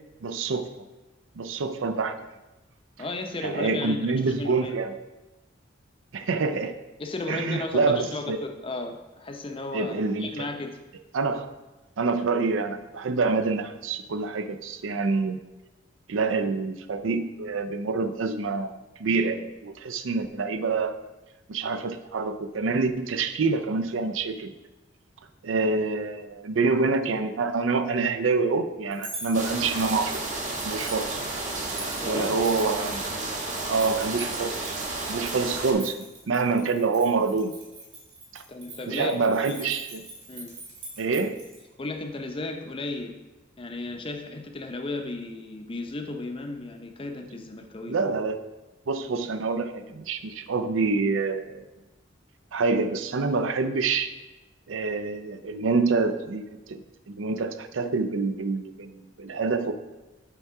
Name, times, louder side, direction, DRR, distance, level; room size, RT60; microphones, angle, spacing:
voice 1, 0.2-0.8 1.4-2.2 3.4-4.9 6.1-6.8 7.3-8.5 9.7-10.5 11.1-11.5 12.0-15.4 16.1-21.0 21.5-24.5 25.4-30.2 30.6-31.2 32.0-33.1 33.7-34.8 35.1-37.5 38.3-38.4 38.9-40.0 41.0-41.4 47.9-48.5 48.9-51.6 52.5-54.1 54.7-59.7, right 4 dB, 80° right, 10 dB, 0.5 m, -26 dB
voice 2, 3.0-4.8 7.0-10.8 32.0-32.4 38.5-39.6 40.3-40.5 41.8-43.2 43.6-48.0, left 2 dB, 25° left, 5 dB, 0.6 m, -34 dB
sound 1, 28.9-41.6, right 2 dB, 60° right, 2.4 m, -43 dB
sound 2, 29.3-35.7, right 2 dB, 40° right, 1.0 m, -32 dB
8.1 x 3.5 x 4.7 m, 1.1 s
head